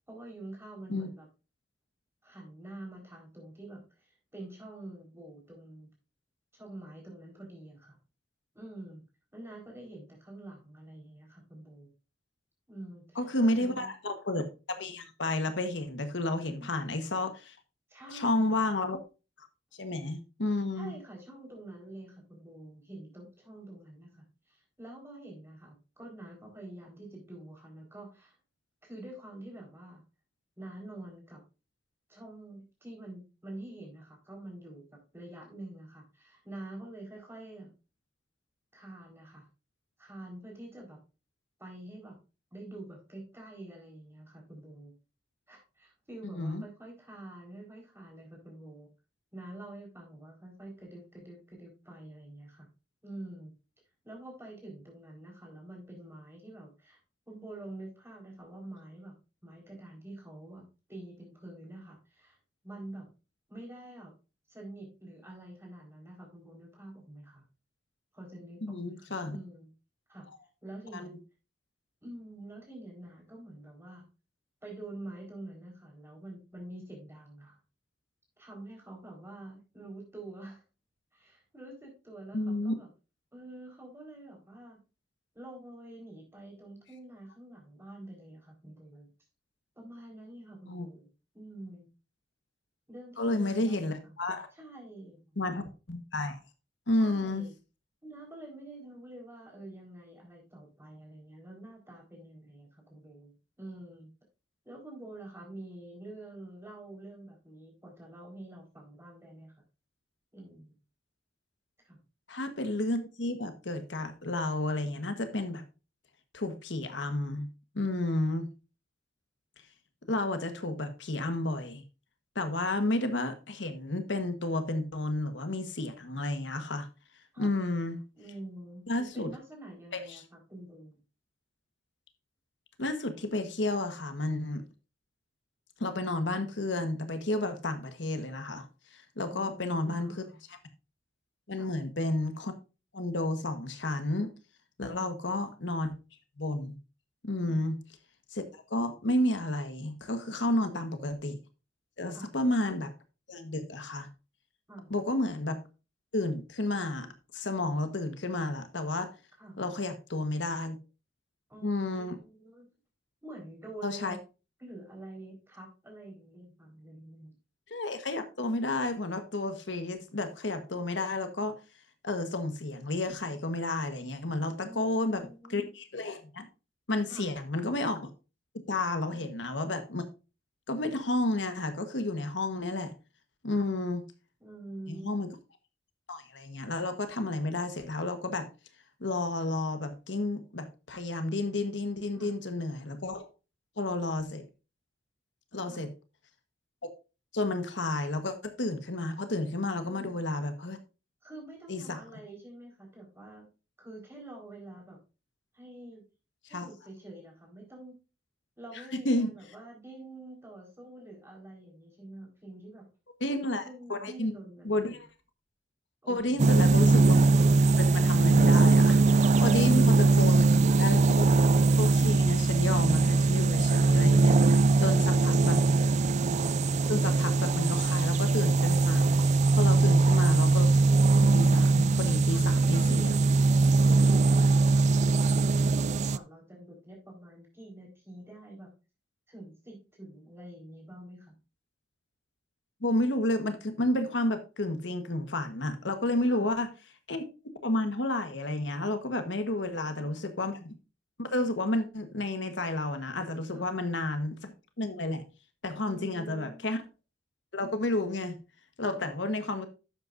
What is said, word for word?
เพราะว่ายุ้งข้าวมันอืมเหมือนแบบหันหน้ามาทางตรงที่แบบเป็นช่องโหว่ตรงช่องไม้ตรงนั้นพอดีอะค่ะอืมแล้วน้าก็ได้เห็นแต่ข้างหลังอะไรอย่างเงี้ยค่ะคุณโบอืมก็คือไม่ได้ว่าเราเปิดระเบียงไปแล้วไปเห็นแต่คือเราเห็นผ่านไอ้ซอกใช่ช่องค่ะ ว่างแล้วใช่ไหมอืมใช่ค่ะช่องตรงนั้นเลยค่ะคุณโบเห็นตรงช่องตรงนั้นนะคะแล้วพอเห็นนะคะก็น้าก็พยายามที่จะดูค่ะแล้วก็คือด้วยความที่แบบว่าน้านอนกับช่องที่มันมันที่เห็นนะคะก็มันอยู่กับระยะหนึ่งอะค่ะน้าก็เลยค่อยๆแบบคานนะคะคานเพื่อที่จะแบบไปให้แบบได้ดูแบบใกล้ๆอะไรอย่างเงี้ยค่ะคุณโบฟีลแบบว่าอืมค่อยๆคานค่อยๆคานเลยค่ะคุณโบ น้าเล่าให้ฟังบอกว่าค่อยๆกระดึบกระดึบกระดึบไปอะไรอย่างเงี้ยค่ะอืมแล้วพอไปถึงตรงนั้นนะคะแล้วมันเป็นไม้ที่แบบคุณโบลองนึกภาพนะคะว่าไม้แบบไม้กระดานที่เขาแบบตีเป็นพื้นนะคะมันแบบไม่ได้แบบสนิทหรืออะไรขนาดนั้นนะคะคุณโบนึกภาพออกไหมคะพอจะนึกอืมออกไหมคะค่ะอืมค่ะแล้วทีเนี้ยกันอืมแล้วทีเนี้ยนาก็เหมือนแบบว่าไปโดนไม้ตรงนั้นนะคะแล้วมันมันมีเสียงดังอะ ทำให้เขาแบบว่ารู้ตัวรู้สึกตัวแล้วอืเขาก็แบบมเออเขาก็เลยแบบว่าลอยหนีไปตรงทุ่งนาข้างหลังบ้านไปเลยอะค่ะคุณโบประมาณนั้นเลยค่ะคุณโบอ๋ออืมเรื่องที่ก็เลยไม่ได้น้าเล่าเห็นเลยให้ฟังว่าใช่มาทำอะไรอืใช่มน้าก็เลยไม่ได้รู้เลยว่าเออยังไงอะไรต่อไปอะไรเงี้ยแล้วหน้าตาเป็นยังไงอะค่ะคุณโบอืมแล้วคุณโบล่ะคะมีเรื่องเล่าเรื่องแบบนี้พอจะเล่าให้เราฟังบ้างได้ไหมคะ อืมค่ะถ้าเป็นเรื่องที่แบบเกิดกับเราอะไรเงี้ยน่าจะเป็นแบบถูกผีอำอืม เราอาจจะถูกแบบผีอำบ่อยแต่ว่าไม่ได้ว่าเห็นเป็นตัวเป็นตนหรือว่ามีเสียงอะไรอย่างเงี้ยค่ะอืค่ะมอืมล่าสุดเป็นลักษณะยังไปไงอะคะคุณโบล่าสุดที่ไปเที่ยวอะค่ะมันเราไปนอนบ้านเพื่อนแต่ไปเที่ยวแบบต่างประเทศเลยนะคะแล้วอ๋ก็ไปนอนบ้าอนเพื่อนใช่ไหมมันเหมือนค่ะเป็นคอนคอนโดสองชั้นแล้วเราก็นอนบนอืมเสร็จแล้วก็ไม่มีอะไรก็คือเข้านอนตามปกติ เดี๋ยวสักประค่ะมาณแบบกลางดึกอะค่ะโบค่ะก็เหมือนแบบตื่นขึ้นมาสมองเราตื่นขึ้นมาแล้วแต่ว่าค่ะเราขยับตัวไม่ได้อ๋อืมอเหมือนโดนอะไรเราใช้หรืออะไรทับอะไรอย่างเงี้ยค่ะอะไรอย่างเงี้ยใช่ขยับตัวไม่ได้เหมือนแบบตัวฟรีซแบบขยับตัวไม่ได้แล้วก็เออส่งเสียงเรียกใครก็ไม่ได้อะไรเงี้ยเหมือนเราตะโกนแบบกรี๊ดอะไรอย่างเงี้ยมันเสียงค่ะมันก็ไม่ออกคือตาเราเห็นนะว่าแบบเหมือนก็เป็นห้องเนี่ยค่ะก็คืออยู่ในห้องเนี่ยแหละอืค่ะมอืในห้องมันก็ มหน่อยอะไรเงี้ยแล้วเราก็ทำอะไรไม่ได้เสร็จแล้วเราก็แบบรอรอแบบกิ้งแบบพยายามดิ้นดิ้นดิ้นดิ้นดิ้นจค่ะนเหนื่อยแล้วก็พอเรารอเสร็จรอเสร็จค่ะจนมันคลายเราก็ตื่นขึ้นมาพอตื่นขึ้นมาเราก็มาดูเวลาแบบเฮ้ยคือไม่ต้องตีสามทำอะไรใช่ไหมคะแต่ว่าคือแค่รอเวลาแบบให้ให้หยุดเฉใช่ ยๆเหรอคะไม่ต้องเราไม่มีการแบบว่าดิ้นต่อสู้หรืออะไรอย่างนี้ใช่ไหมคะฟิลที่แบบ ดิ้นแหละดิ้นโบดิ้นดิ้นรนแบบนั้นโบดิ้นโบอ๋อดิ้นแต่แบบรู้สึกว่ามันมันทำอะไรไม่ได้อะพอดิ้นพอจะตัวมันอยู่ได้ก็โอเคฉันยอมแล้วค่ะฉันอยู่เฉยๆอะไรเงี้ยจนสักพักแบบ คือสักพักแบบมันก็คลายแล้วก็ตื่นขึ้นมาพอเราตื่นขึ้นมาเราก็รู้สึกตีสามพอดีตีสามตีสี่อะก่อนเราจะหยุดเนี่ยประมาณกี่นาทีได้แบบถึงสิบถึงอะไรอย่างนี้บ้างไหมคะโบไม่รู้เลยมันคือมันเป็นความแบบกึ่งจริงกึ่งฝันอะเราก็เลยไม่รู้ว่าค่ะเอ๊ะประมาณเท่าไหร่อะไรเงี้ยเราก็แบบไม่ได้ดูเวลาแต่รู้สึกว่ามันมันรู้สึกว่ามันในในใจเราอะนะอาจจะรู้สึกว่ามันค่ะนานสักหนึ่งเลยแหละแต่ควาอืมจริงอาจจะแบบแค่มเราก็ไม่รู้ไงเราแต่ว่าในความรู้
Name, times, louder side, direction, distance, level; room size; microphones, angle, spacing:
voice 1, 0.1-1.3 2.2-5.9 6.5-8.0 8.5-9.0 9.3-11.9 12.7-13.9 16.6-16.7 17.9-18.7 20.7-28.3 28.8-30.0 30.6-31.4 32.1-34.8 35.1-37.7 38.7-39.5 40.0-41.0 41.6-42.2 42.5-44.9 45.5-48.9 49.3-52.7 53.0-53.5 54.0-57.0 57.3-59.1 59.4-60.6 60.9-62.4 62.6-63.1 63.5-64.1 64.5-67.4 68.1-69.7 70.1-70.3 70.6-71.1 72.0-74.0 74.6-77.6 78.4-80.6 81.1-82.9 83.3-84.8 85.3-89.1 89.8-91.1 91.3-91.9 92.9-94.2 94.5-95.4 96.9-97.6 98.0-103.3 103.6-104.1 104.6-109.6 110.3-110.7 111.8-112.0 127.3-127.6 128.1-131.0 139.3-140.4 141.6-141.7 144.9-145.1 147.5-147.6 152.1-152.3 154.7-154.9 159.4-159.6 161.5-162.7 163.2-164.2 164.6-167.3 174.6-175.7 177.1-177.3 179.1-179.2 183.5-183.8 184.4-185.3 192.1-192.3 195.7-195.8 199.9-200.3 201.2-203.5 203.8-205.0 205.5-206.0 206.5-207.9 208.6-212.8 213.6-215.0 216.0-216.5 220.0-220.2 232.0-233.2 233.9-238.7 239.3-241.4 246.2-246.5 249.5-250.2 253.5-253.8 255.8-256.7 258.8-259.1, right 1 dB, 15° right, 4.4 m, -47 dB
voice 2, 13.2-17.6 18.1-19.0 19.4-19.5 19.8-20.9 46.2-46.6 68.6-69.4 70.9-71.1 82.3-82.8 90.7-90.9 93.2-94.5 95.4-96.4 96.9-97.5 112.3-115.6 116.3-117.5 117.7-118.5 120.1-121.8 122.3-126.9 127.4-128.0 128.9-129.3 129.9-130.2 132.8-134.6 135.8-138.6 138.9-140.1 141.5-142.5 142.9-144.3 144.8-145.9 146.4-146.8 147.2-147.8 148.3-148.4 148.7-151.4 152.0-152.9 153.3-154.1 154.9-155.6 156.1-157.1 157.3-159.1 159.6-160.8 161.6-162.2 163.8-164.2 167.7-171.5 172.0-176.5 176.9-178.1 178.5-180.0 180.7-182.9 183.4-184.0 184.9-185.3 186.1-188.5 189.0-193.2 193.8-194.5 195.5-195.9 197.3-200.8 201.7-202.0 206.5-206.7 209.0-209.3 213.2-214.3 214.6-215.1 216.1-217.4 217.8-221.3 221.8-224.4 224.8-225.6 226.9-229.1 229.5-230.7 231.2-233.1 242.8-246.7 247.1-247.2 247.6-250.7 251.2-255.2 255.6-256.8 257.5-258.3 258.8-259.7, left 2 dB, 80° left, 1.3 m, -31 dB
sound 1, 216.4-236.2, right 3 dB, 40° right, 0.4 m, -22 dB
11.5 x 8.0 x 2.6 m
head